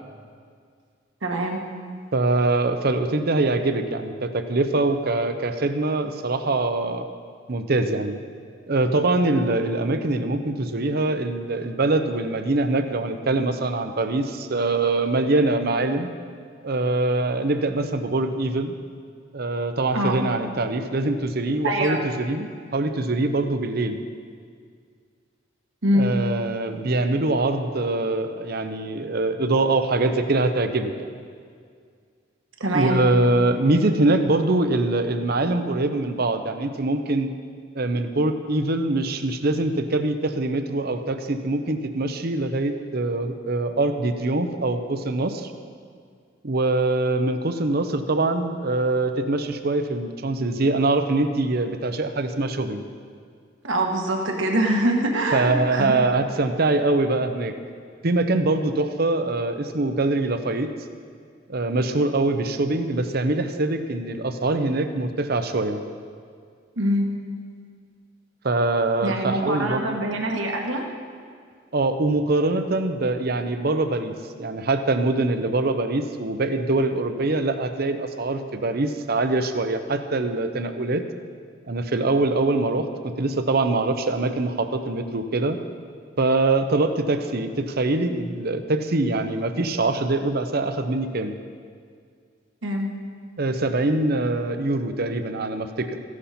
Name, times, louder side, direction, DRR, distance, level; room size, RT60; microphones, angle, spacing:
voice 1, 1.2-1.6 19.9-20.2 21.6-22.0 25.8-26.1 32.6-33.0 53.6-55.9 66.8-67.0 69.0-70.8 92.6-92.9, right 1 dB, 75° right, 2 dB, 1.6 m, -24 dB
voice 2, 2.1-7.0 7.5-8.2 8.7-16.1 16.6-18.7 19.3-24.0 25.9-31.2 32.7-37.3 37.7-45.5 46.4-52.8 55.3-57.6 58.0-60.7 61.5-65.8 68.4-70.0 71.7-81.0 81.7-82.9 83.2-85.6 86.2-91.3 93.4-96.0, right 2 dB, 50° right, 8 dB, 0.7 m, -23 dB
15.0 x 11.0 x 4.3 m, 2.1 s
head